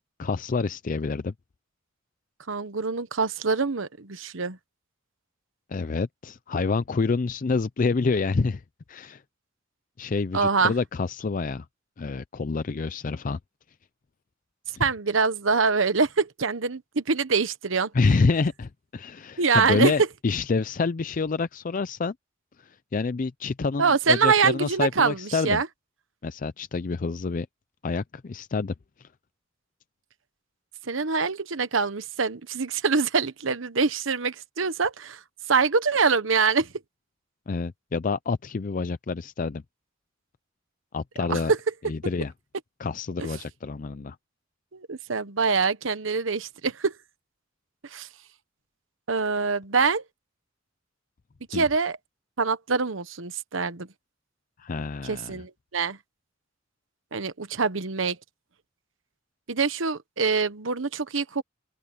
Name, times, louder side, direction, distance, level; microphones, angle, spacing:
voice 1, 0.2-1.3 5.7-8.6 8.9-9.2 10.0-11.7 12.0-13.4 14.8-14.9 17.9-22.1 22.6-25.6 26.2-27.5 27.8-29.1 37.5-39.6 40.9-41.5 41.9-42.3 42.8-44.2 51.5-51.6 54.6-55.4, left 4 dB, 45° left, 0.4 m, -27 dB
voice 2, 2.5-4.6 10.3-10.7 14.8-17.9 19.4-19.9 23.8-25.7 30.9-35.2 35.5-36.7 41.3-41.6 43.2-43.3 44.7-46.9 47.9-48.1 49.1-50.0 51.5-52.0 52.4-53.9 55.0-56.0 57.1-58.2 59.5-61.4, right 5 dB, 90° right, 1.1 m, -24 dB
head